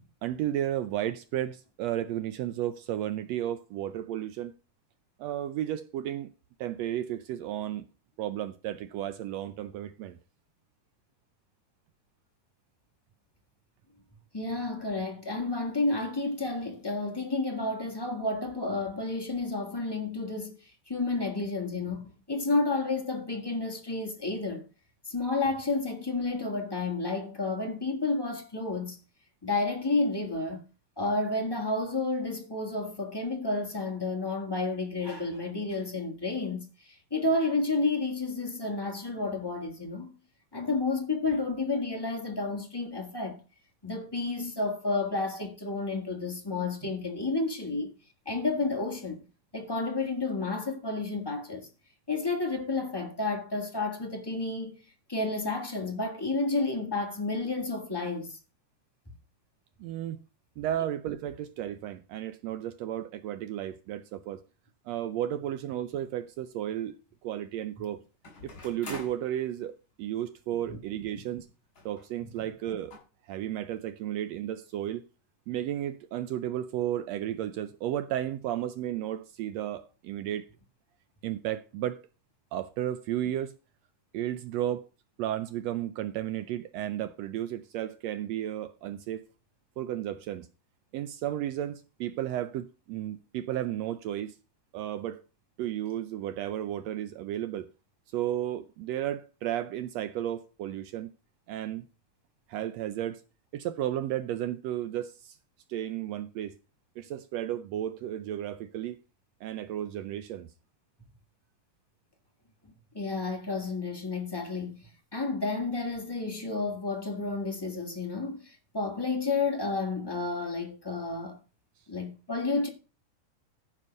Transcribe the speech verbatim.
Until there are widespread uh, recognitions of sovereignty of water pollution, uh, we just putting temporary fixes on problems that requires a long-term commitment. Yeah, correct. And one thing I keep telling, uh, thinking about is how water po- uh, pollution is often linked to this human negligence. You know, it's not always the big industries either. Small actions accumulate over time, like uh, when people wash clothes directly in river, or when the household dispose of uh, chemicals and uh, non-biodegradable materials in drains. It all eventually reaches this uh, natural water bodies. You know, and the most people don't even realize the downstream effect. The piece of uh, plastic thrown into the small stream can eventually end up in the ocean, like contributing to massive pollution patches. It's like a ripple effect that uh, starts with a teeny careless actions but eventually impacts millions of lives. Mm, the ripple effect is terrifying, and it's not just about aquatic life that suffers. Uh, water pollution also affects the soil quality and crops. If polluted water is used for irrigations, toxins like uh, heavy metals accumulate in the soil, making it unsuitable for agriculture. Over time, farmers may not see the immediate impact, but after a few years, yields drop, plants become contaminated, and the produce itself can be uh, unsafe for consumptions. In some regions, people have to mm, people have no choice uh, but to use whatever water is available. So they are trapped in cycle of pollution and health hazards. It's a problem that doesn't uh, just stay in one place. It's a spread of both uh, geographically and across generations. Yeah, across generation, exactly. And then there is the issue of waterborne diseases, you know, populated, um, uh, like, uh, like polluted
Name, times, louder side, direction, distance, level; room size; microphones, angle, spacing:
voice 1, 0.2-4.5 5.2-6.3 6.6-7.9 8.2-10.2 59.8-60.2 60.6-64.4 64.9-66.9 67.2-68.0 68.4-71.5 71.8-73.0 73.3-75.0 75.5-80.5 81.2-82.0 82.5-83.5 84.1-84.8 85.2-89.3 89.8-90.5 90.9-94.4 94.7-95.2 95.6-97.7 98.1-101.1 101.5-101.9 102.5-103.2 103.5-105.4 105.7-106.5 107.0-109.0 109.4-110.5, right 12 dB, 80° right, 1.5 m, -33 dB
voice 2, 14.3-24.6 25.0-29.0 29.4-30.6 31.0-40.1 40.5-43.4 43.8-47.9 48.2-49.2 49.5-51.7 52.1-54.8 55.1-58.4 70.7-70.8 112.9-114.8 115.1-121.4 121.9-122.7, left 3 dB, 20° left, 0.6 m, -31 dB
sound 1, 65.9-66.0 68.2-69.3 70.2-70.3 70.5-70.6 71.7-72.1 72.4-72.5 72.9-73.0, left 2 dB, 40° left, 7.3 m, -44 dB
15.0 x 5.4 x 5.2 m
omnidirectional pair, 3.6 m